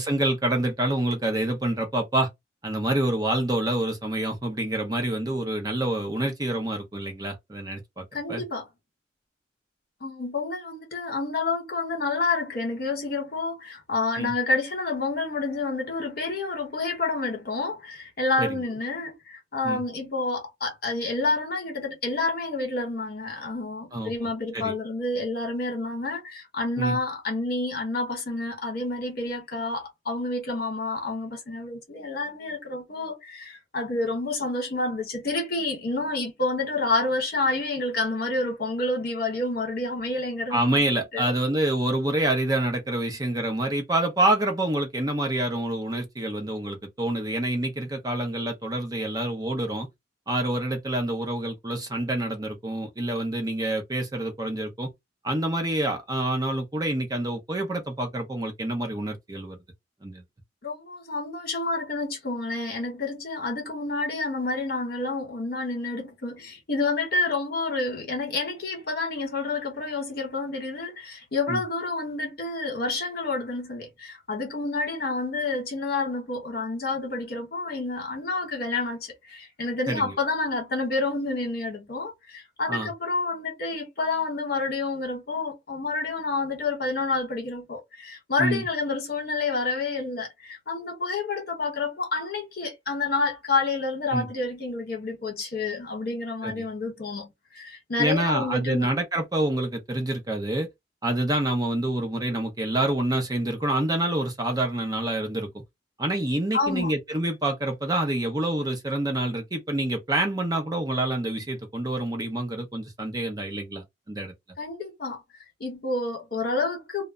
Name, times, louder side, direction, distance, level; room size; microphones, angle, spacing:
voice 1, 0.0-2.3 2.6-8.0 8.3-8.4 14.2-14.3 18.4-18.6 19.6-19.8 23.9-24.7 26.8-27.0 40.5-49.9 50.3-54.9 55.2-59.6 60.0-60.2 71.5-71.6 79.9-80.1 82.7-82.9 88.4-88.6 94.1-94.3 96.4-96.7 98.0-100.7 101.0-105.5 106.0-114.3, right 1 dB, 20° right, 0.6 m, -27 dB
voice 2, 8.1-8.6 10.0-40.8 41.1-41.4 60.6-98.9 106.5-106.9 114.6-115.2 115.6-117.1, left 3 dB, 60° left, 1.0 m, -29 dB
2.1 x 2.0 x 3.4 m
head